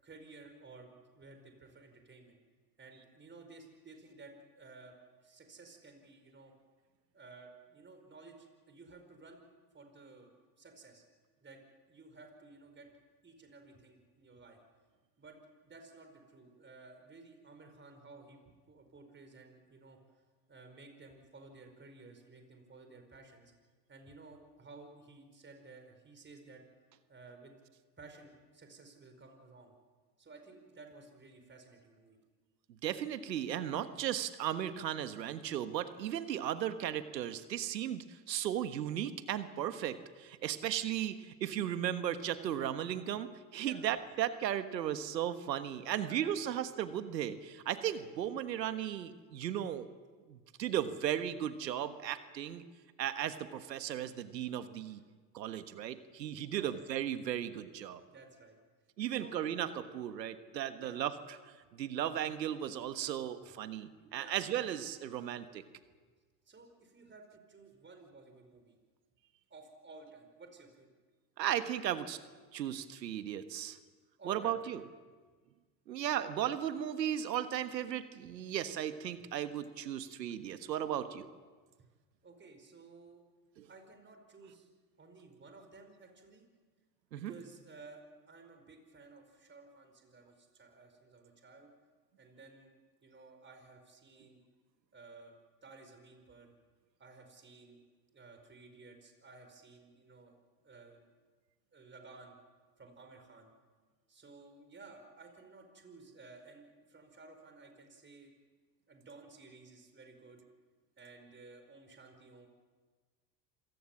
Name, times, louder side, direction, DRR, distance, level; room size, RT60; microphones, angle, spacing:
voice 1, 0.0-2.4 2.8-5.0 5.2-6.5 7.1-9.4 9.7-11.0 11.4-11.6 11.9-12.9 13.2-14.6 15.2-15.4 15.6-18.4 18.7-20.0 20.5-23.5 23.9-26.6 27.1-27.5 28.0-29.7 30.2-32.2 43.6-44.1 45.9-46.9 56.5-56.9 58.1-58.6 59.1-59.3 60.8-61.0 64.1-64.4 66.5-68.8 69.5-70.9 74.2-74.8 81.8-81.9 82.2-83.2 83.7-84.7 85.0-86.5 87.1-91.7 92.2-92.7 93.0-94.4 94.9-95.4 95.6-96.5 97.0-97.8 98.1-100.3 100.6-101.0 101.7-102.3 102.8-103.5 104.1-108.3 108.9-110.4 111.0-112.5, right 3 dB, 20° right, 5 dB, 5.0 m, -55 dB
voice 2, 32.8-49.9 50.3-52.6 53.0-55.0 55.3-58.0 59.0-61.1 61.7-65.6 71.4-72.2 72.5-73.8 74.2-74.8 75.9-81.3 83.6-83.7 87.1-87.3, right 10 dB, 85° right, 11 dB, 1.5 m, -36 dB
27.0 x 18.0 x 7.4 m, 1.4 s
hypercardioid pair, 85°, 49 cm